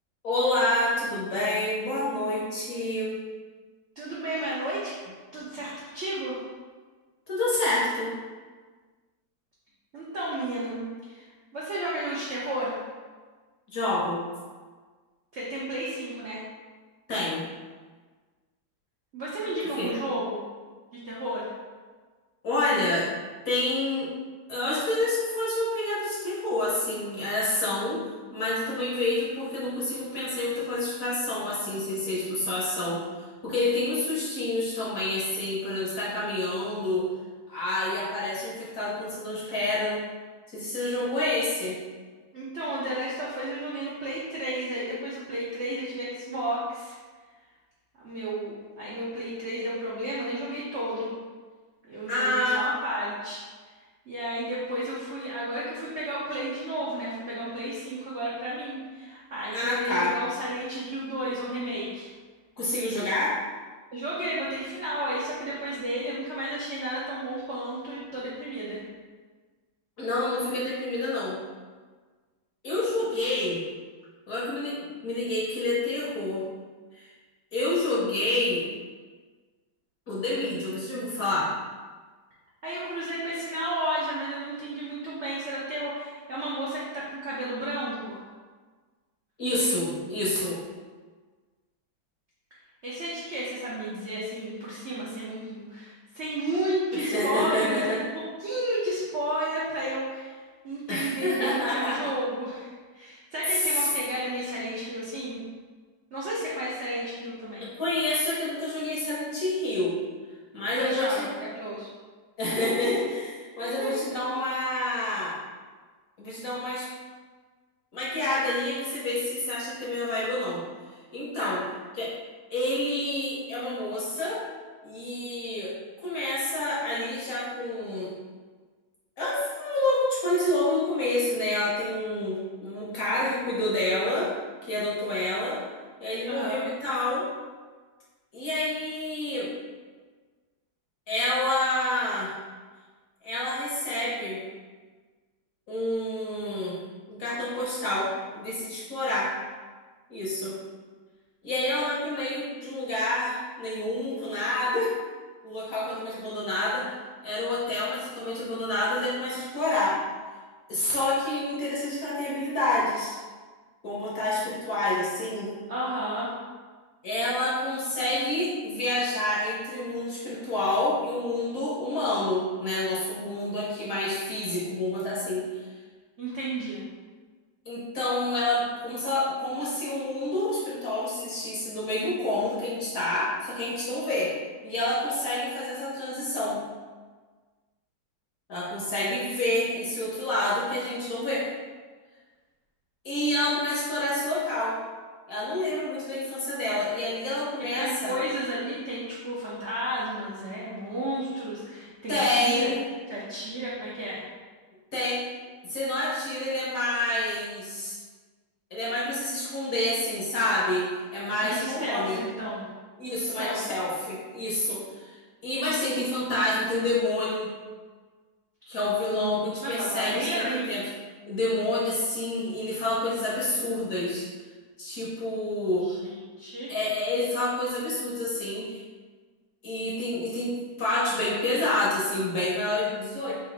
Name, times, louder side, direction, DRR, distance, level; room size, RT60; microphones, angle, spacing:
voice 1, 0.2-3.2 7.3-8.1 13.7-14.2 17.1-17.4 19.8-19.9 22.4-23.1 23.5-24.1 24.5-28.0 28.3-33.0 33.4-37.1 37.5-40.0 40.5-41.8 52.1-52.7 59.5-60.1 62.6-63.4 70.0-71.4 72.6-73.6 74.3-74.8 75.0-76.4 76.9-77.1 77.5-78.6 80.1-81.5 89.4-90.6 96.9-98.0 100.9-102.1 103.5-103.9 107.6-110.0 110.5-111.3 112.4-115.4 116.2-116.9 117.9-120.6 121.1-121.6 121.9-122.1 122.5-124.4 124.8-125.7 126.0-128.1 129.2-134.3 134.6-135.6 136.0-137.3 138.3-139.5 141.1-142.3 143.2-144.4 145.7-146.8 147.1-149.3 150.1-150.6 151.4-154.9 155.4-156.9 157.2-160.0 160.7-163.2 163.8-165.5 167.0-175.6 177.7-184.3 184.6-186.6 188.5-191.5 193.0-194.8 195.3-198.2 202.1-202.8 204.9-205.3 205.6-208.0 208.7-212.2 213.0-215.2 215.4-217.5 218.7-220.8 221.3-224.3 224.8-225.9 226.7-228.8 229.6-233.3, left 2 dB, 55° left, -6 dB, 1.1 m, -28 dB
voice 2, 4.0-4.9 5.3-6.4 9.9-12.8 15.3-16.4 19.1-20.4 21.0-21.5 42.3-46.9 48.0-51.1 51.8-53.4 54.1-62.1 63.9-68.8 82.6-88.2 92.8-98.0 98.4-105.4 106.1-107.6 110.8-111.9 113.6-113.9 121.4-121.6 136.3-136.6 165.7-166.3 176.2-176.8 197.8-204.2 211.4-212.6 213.2-213.8 219.1-219.4 219.6-220.7 225.8-226.7, right 1 dB, 80° right, -6 dB, 0.6 m, -32 dB
3.9 x 2.5 x 3.9 m, 1.4 s
omnidirectional pair, 2.1 m